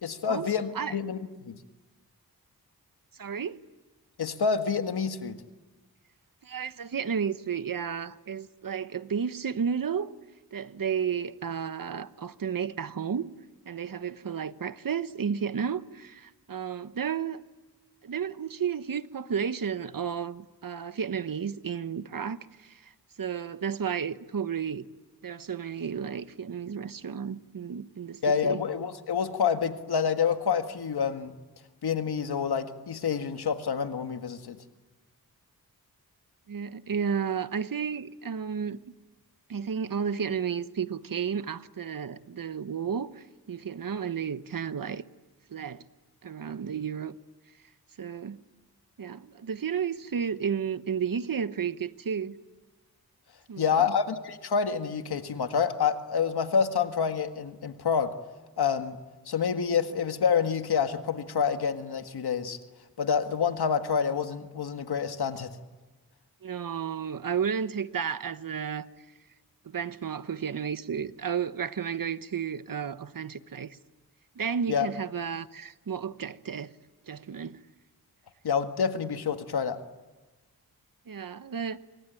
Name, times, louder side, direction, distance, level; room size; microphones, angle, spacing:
voice 1, 0.0-1.6 4.2-5.4 28.2-31.3 31.8-34.6 53.6-58.1 58.6-59.0 59.3-62.6 63.0-65.5 74.7-74.9 78.4-79.8, left 6 dB, 85° left, 1.8 m, -28 dB
voice 2, 3.2-3.6 6.4-10.1 10.5-13.3 13.7-17.4 18.0-22.9 23.2-24.8 25.2-28.6 36.5-38.8 39.5-45.0 45.5-45.8 46.2-47.2 48.0-48.4 49.0-52.4 53.5-54.0 66.4-68.9 69.6-73.8 74.4-76.7 77.1-77.6 81.1-81.8, right 7 dB, 60° right, 1.1 m, -32 dB
27.0 x 24.0 x 9.2 m
cardioid pair, 70°, 37 cm